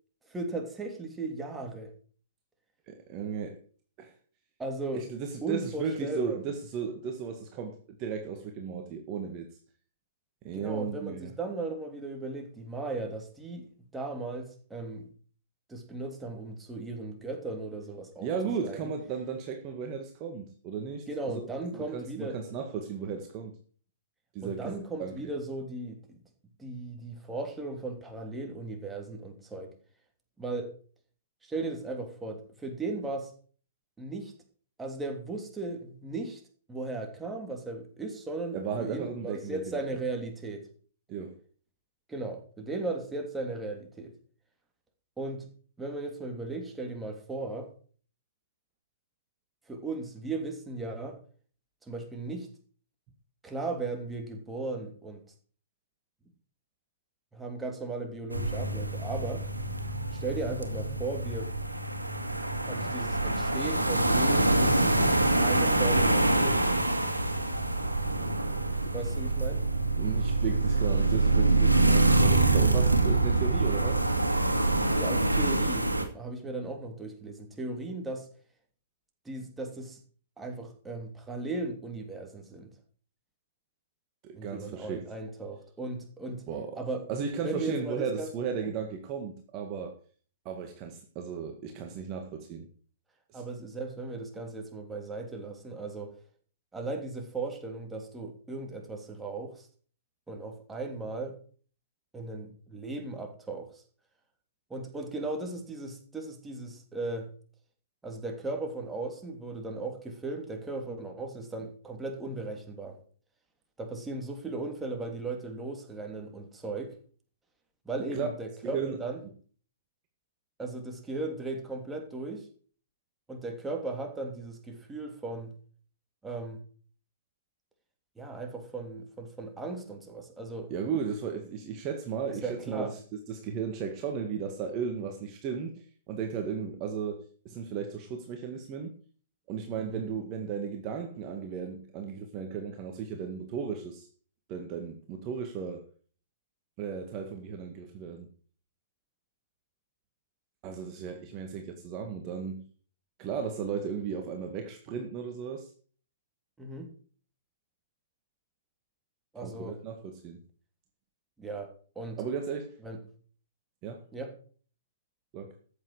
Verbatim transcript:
für tatsächliche Jahre. Junge. Also, ich, das, das ist wirklich so, das ist so, das ist sowas, das kommt direkt aus Rick and Morty, ohne Witz. Genau, und wenn man sich dann mal nochmal wieder überlegt, die Maya, dass die damals ähm, das benutzt haben, um zu ihren Göttern oder sowas aufzusteigen. Ja gut, kann man, dann, dann checkt man, woher das kommt, oder nicht? Genau, also, dann kommt man wieder... Man kann es nachvollziehen, woher das kommt. Und dann kommt Gedanke. wieder so die, die, die Vorstellung von Paralleluniversen und Zeug. Weil, stell dir das einfach vor, für den war es nicht, also der wusste nicht, woher er kam, was er ist, sondern er war halt ihm, was ist jetzt seine Realität. Ja. Genau, für den war das jetzt seine Realität. Und wenn man jetzt mal überlegt, stell dir mal vor, für uns, wir wissen ja zum Beispiel nicht, klar werden wir geboren und haben ganz normale biologische Abläufe, aber stell dir einfach mal vor, wir praktisch dieses Entstehen von Leben ist eine Form von Leben. Weißt du, wie ich meine? Ich blick das gar nicht, das ist wirklich nicht. Was ist das, eine Theorie oder was? Ja, als Theorie habe ich mir dann auch noch durchgelesen. Theorien, dass, die, dass das einfach ähm, Paralleluniversen sind. Ganz verschickt. Eintaucht. Und, und, wow. aber also ich kann verstehen, woher, das, woher der Gedanke kommt, aber, aber ich kann es also nicht nachvollziehen. Aber selbst wenn wir das Ganze jetzt mal beiseite lassen, also allein diese Vorstellung, dass du irgendetwas rauchst und auf einmal in ein Leben abtauchst. Und, und genau das ist dieses, das ist dieses, äh, also der Körper von außen wurde dann auch gefilmt, der Körper von außen ist dann komplett unberechenbar. Da passieren so viele Unfälle, weil die Leute losrennen und Zeug, weil eben Klar, der Körper Gehirn. dann, also das Gehirn dreht komplett durch und der Körper hat dann dieses Gefühl von, ähm, ja, einfach von, von, von Angst und sowas. Also, ja gut, das war, ich, ich schätze mal, ich schätze mal das, das Gehirn checkt schon irgendwie, dass da irgendwas nicht stimmt und denkt halt irgendwie, also es sind vielleicht so Schutzmechanismen. Und ich meine, wenn du, wenn deine Gedanken angegriffen werden können, dann kann auch sicher dein motorisches, dein, dein motorischer äh, Teil vom Gehirn angegriffen werden. Also das ist ja, ich meine, es hängt ja zusammen und dann, klar, dass da Leute irgendwie auf einmal wegsprinten oder sowas. Mhm. Also kann man nachvollziehen. Ja, und Aber ganz ehrlich, wenn, ja, ja, sag.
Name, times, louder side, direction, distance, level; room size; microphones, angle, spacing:
voice 1, 0.3-1.9 4.6-5.0 5.4-6.4 10.5-15.1 15.7-18.3 18.6-18.9 21.1-22.6 24.4-26.2 26.6-29.7 30.4-30.7 31.4-33.3 34.0-34.3 34.8-36.4 36.7-40.6 42.1-44.1 45.2-45.5 45.8-47.7 49.7-51.2 51.8-52.5 53.4-55.2 57.3-59.5 60.1-61.5 62.6-64.8 65.4-66.6 68.9-69.6 75.0-75.9 76.1-78.3 79.2-80.0 80.4-82.7 84.3-86.4 86.8-87.1 87.4-88.3 88.6-88.7 93.3-96.1 96.7-99.7 100.3-101.4 102.1-103.8 104.7-107.3 108.0-113.0 113.8-116.9 117.8-119.2 120.6-122.5 123.3-125.5 126.2-126.6 128.2-130.7 132.4-132.9 139.8-140.0 156.6-156.9 159.3-159.8 161.4-161.7 161.9-162.2 162.8-163.0 164.1-164.3, right 2 dB, 10° right, 3.0 m, -37 dB
voice 2, 2.9-3.6 4.0-4.1 4.9-9.5 10.4-11.3 18.2-23.5 24.3-24.7 25.0-25.3 38.5-40.0 41.1-41.4 70.0-74.0 84.2-85.1 86.5-86.8 87.1-89.9 90.5-92.7 93.3-93.4 118.2-118.3 118.6-119.0 130.7-132.9 133.3-138.9 139.5-144.1 144.5-145.8 146.8-148.3 150.6-152.7 153.2-155.7 159.4-160.4 162.2-162.7 163.8-164.0 165.3-165.5, right 6 dB, 30° right, 1.8 m, -35 dB
sound 1, 58.3-76.0, right 2 dB, 90° right, 2.1 m, -25 dB
14.0 x 8.8 x 5.0 m
figure-of-eight pair, 115°, 0 cm